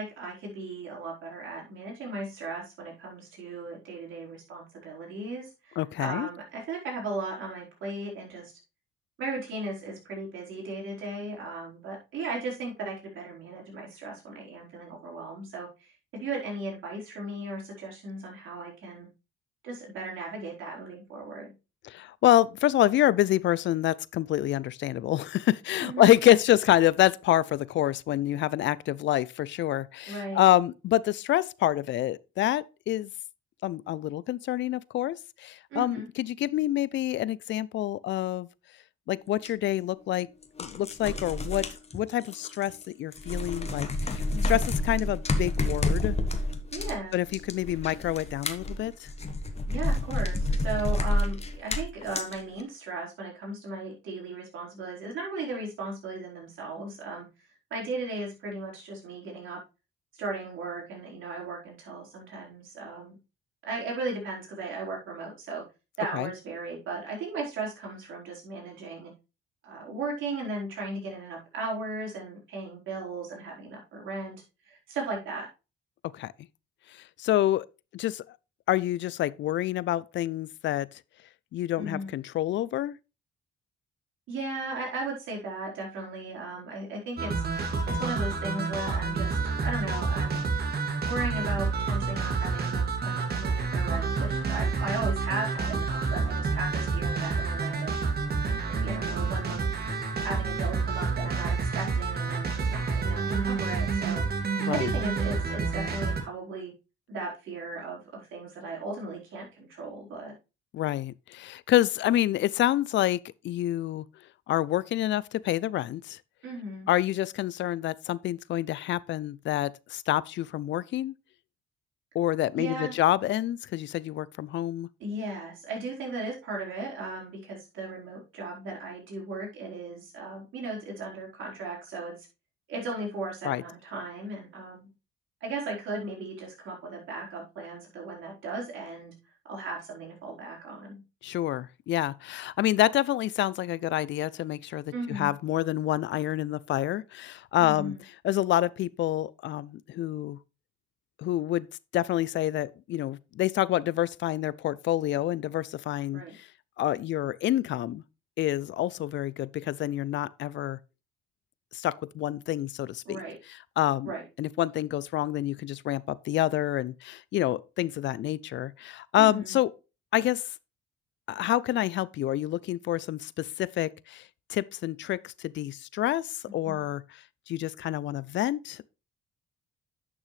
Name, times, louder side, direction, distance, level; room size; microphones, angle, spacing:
voice 1, 0.0-8.5 9.2-19.1 19.6-21.5 25.8-26.2 30.1-30.5 35.7-36.1 44.3-44.7 46.7-47.2 49.7-57.3 57.7-59.6 60.1-63.2 63.6-65.6 66.0-69.1 69.6-75.5 81.8-82.2 84.3-87.4 87.9-90.5 91.1-98.0 98.7-99.7 100.2-104.2 104.7-106.7 107.1-110.3 116.4-116.9 122.6-123.0 125.0-132.3 132.7-134.9 135.4-139.1 139.5-141.0 144.9-145.3 147.6-148.0 156.1-156.3 163.0-163.4 164.0-164.2 169.1-169.6 176.6-176.9, right 3 dB, 80° right, 4.4 m, -36 dB
voice 2, 5.8-6.3 21.8-33.1 33.6-38.5 39.1-40.3 40.6-41.7 41.9-42.7 43.0-46.2 47.1-49.1 66.1-66.3 76.1-76.3 77.2-77.7 77.9-78.3 78.7-80.9 81.5-83.0 104.6-104.9 110.7-113.2 113.4-114.0 114.5-116.2 116.9-121.1 122.1-124.9 133.4-133.6 141.2-147.9 148.2-150.4 151.2-151.7 151.9-156.2 156.8-158.0 158.4-160.8 161.7-163.2 163.8-164.1 164.4-169.7 170.1-170.4 171.3-174.2 174.5-177.0 177.5-178.8, left 13 dB, 70° left, 0.5 m, -27 dB
sound 1, 39.5-39.6 40.4-42.9 43.1-52.4, left 2 dB, 30° left, 1.3 m, -29 dB
sound 2, 87.2-106.2, right 4 dB, 50° right, 2.2 m, -29 dB
10.5 x 6.2 x 3.2 m
cardioid pair, 90°, 20 cm